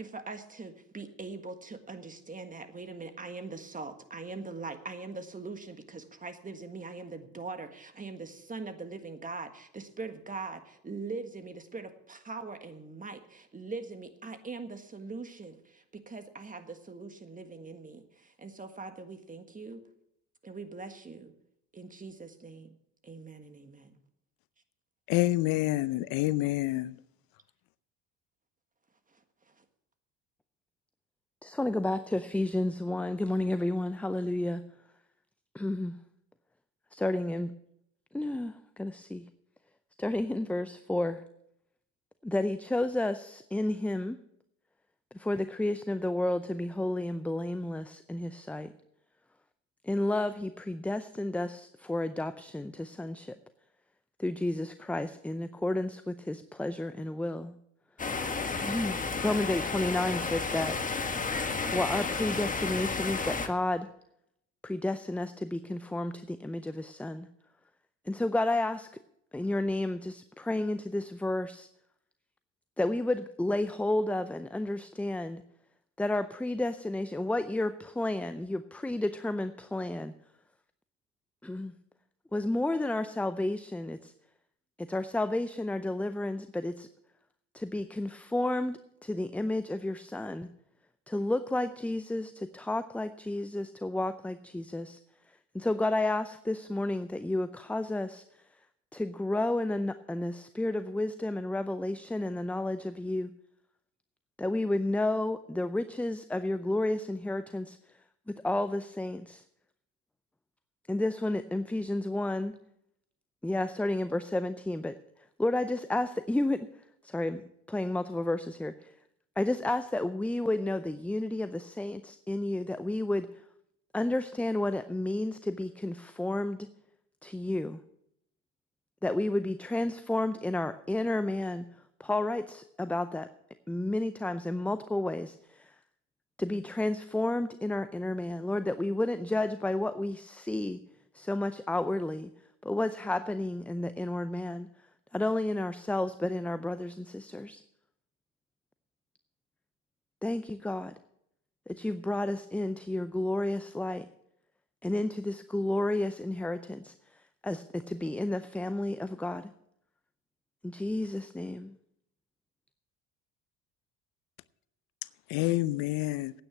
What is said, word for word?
For us to be able to understand that, wait a minute, I am the salt, I am the light, I am the solution because Christ lives in me. I am the daughter, I am the son of the living God. The Spirit of God lives in me. The Spirit of power and might lives in me. I am the solution because I have the solution living in me. And so, Father, we thank you and we bless you in Jesus' name. Amen and amen. Amen and amen. Just want to go back to Ephesians one. Good morning, everyone. Hallelujah. Starting in, no, I'm going to see. Starting in verse four. That he chose us in him before the creation of the world to be holy and blameless in his sight. In love, he predestined us for adoption to sonship through Jesus Christ in accordance with his pleasure and will. Romans eight twenty-nine says that well, our predestination is that God predestined us to be conformed to the image of his son. And so, God, I ask in your name, just praying into this verse, that we would lay hold of and understand that our predestination, what your plan, your predetermined plan, was more than our salvation. It's, it's our salvation, our deliverance, but it's to be conformed to the image of your son. To look like Jesus, to talk like Jesus, to walk like Jesus. And so, God, I ask this morning that you would cause us to grow in a, in a spirit of wisdom and revelation and the knowledge of you, that we would know the riches of your glorious inheritance with all the saints. And this one, in Ephesians one, yeah, starting in verse seventeen. But Lord, I just ask that you would, sorry, I'm playing multiple verses here. I just ask that we would know the unity of the saints in you, that we would understand what it means to be conformed to you, that we would be transformed in our inner man. Paul writes about that many times in multiple ways, to be transformed in our inner man. Lord, that we wouldn't judge by what we see so much outwardly, but what's happening in the inward man, not only in ourselves, but in our brothers and sisters. Thank you, God, that you've brought us into your glorious light and into this glorious inheritance as to be in the family of God. In Jesus' name. Amen.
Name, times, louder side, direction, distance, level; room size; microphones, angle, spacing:
voice 1, 0.0-19.8 20.4-21.3 21.7-22.8 23.0-24.0 29.1-29.2 29.6-29.7, right 3 dB, 20° right, 1.6 m, -42 dB
voice 2, 25.1-27.0 165.3-166.3, left 17 dB, 70° left, 0.6 m, -27 dB
voice 3, 31.4-34.6 35.5-36.0 36.9-37.5 38.1-39.3 40.0-41.2 42.2-44.2 45.1-48.7 49.8-53.4 54.2-57.5 58.6-60.8 61.7-63.9 64.6-67.3 68.1-68.9 69.3-71.7 72.8-75.4 76.0-80.1 81.4-81.7 82.3-84.1 84.8-86.9 87.5-90.5 91.1-95.0 95.5-98.2 98.9-103.3 104.4-107.8 108.3-109.4 110.9-112.5 113.4-115.0 115.4-116.7 117.0-118.9 119.4-123.3 123.9-126.7 127.2-127.8 129.0-131.7 132.0-133.3 133.7-135.7 136.4-140.8 141.1-142.3 142.6-144.7 145.1-147.6 150.2-150.9 151.7-154.1 154.8-159.5 160.6-161.8, left 1 dB, 5° left, 0.5 m, -31 dB
sound 1, 58.0-63.5, left 4 dB, 20° left, 1.5 m, -32 dB
9.3 x 9.0 x 8.3 m
supercardioid pair, 75°, 36 cm